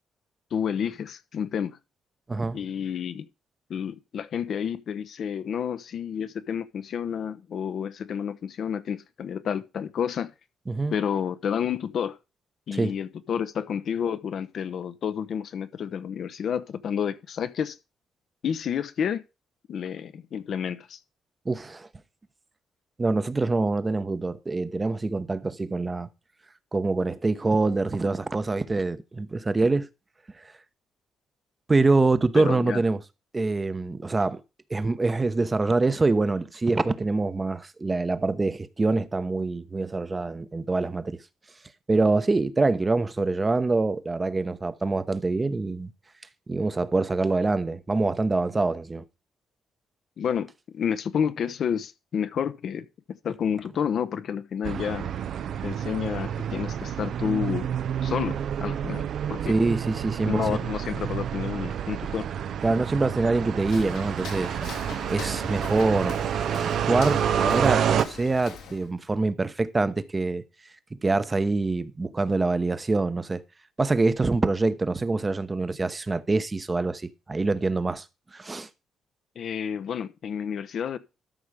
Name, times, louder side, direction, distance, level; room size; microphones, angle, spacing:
voice 1, 0.5-1.8 2.5-3.3 3.7-10.3 10.9-12.2 12.7-17.8 18.4-19.2 19.7-21.0 32.3-32.8 50.2-52.9 53.2-55.1 55.6-57.7 58.0-59.0 59.3-59.5 60.2-62.3 79.4-81.0, left 8 dB, 60° left, 0.9 m, -30 dB
voice 2, 2.3-2.6 10.7-10.9 12.7-12.9 21.4-21.9 23.0-26.1 26.7-29.9 31.7-33.0 33.3-34.4 34.7-41.2 41.9-45.9 46.5-49.0 59.5-60.6 62.6-66.2 66.6-70.4 71.0-73.4 73.8-78.0 78.3-78.7, right 3 dB, 25° right, 0.9 m, -25 dB
Plaza Castilla Kio R, 54.6-68.0, right 9 dB, 65° right, 0.6 m, -29 dB
Walk footsteps, 63.6-68.9, left 6 dB, 90° left, 2.5 m, -42 dB
13.0 x 5.5 x 4.9 m
cardioid pair, 90°, 0 cm